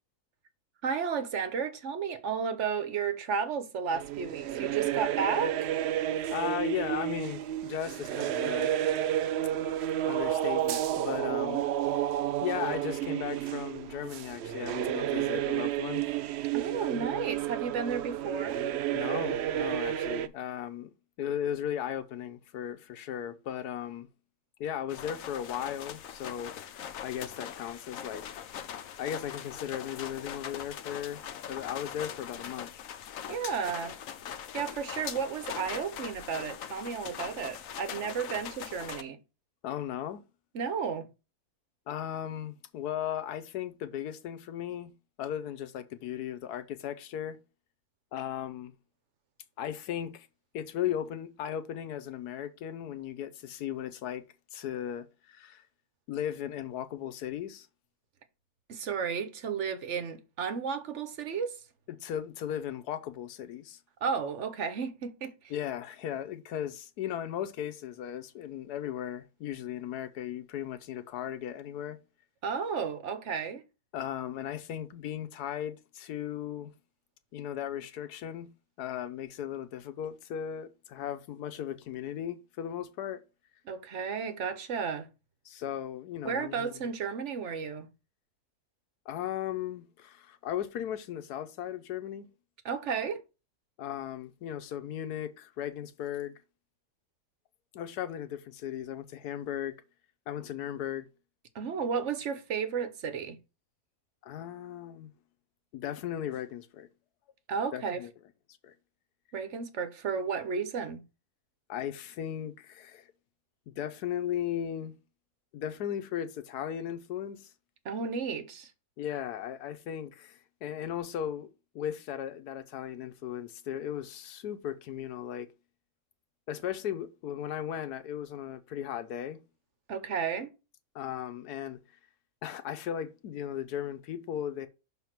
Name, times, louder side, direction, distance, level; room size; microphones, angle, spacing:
voice 1, 0.8-5.7 16.5-18.7 33.3-34.0 34.5-39.2 40.5-41.1 58.7-61.6 64.0-65.3 72.4-73.6 83.6-85.1 86.2-87.9 92.6-93.2 101.5-103.4 107.5-108.0 109.3-111.0 117.8-118.7 129.9-130.5, right 6 dB, 55° right, 1.1 m, -33 dB
sound 1, 3.9-20.3, right 12 dB, 85° right, 0.5 m, -31 dB
voice 2, 6.3-8.7 10.1-11.6 11.9-16.0 18.9-20.9 21.2-24.1 24.6-28.4 29.0-31.2 31.5-32.8 39.6-40.2 41.9-44.9 45.2-47.4 48.1-48.7 49.6-50.3 50.5-54.2 54.5-55.7 56.1-57.7 61.9-63.8 65.5-72.0 73.9-76.7 77.3-78.5 78.8-83.2 85.4-86.7 89.1-92.3 93.8-96.3 97.7-99.8 100.3-101.1 104.2-105.1 105.7-106.9 107.7-108.1 108.6-108.7 111.7-113.1 113.7-114.9 115.5-117.5 119.0-121.5 121.7-125.5 126.5-129.4 130.9-131.8 132.4-134.7, left 10 dB, 80° left, 1.3 m, -36 dB
sound 2, 24.9-39.0, left 9 dB, 65° left, 1.0 m, -41 dB
6.2 x 3.6 x 5.9 m
omnidirectional pair, 1.7 m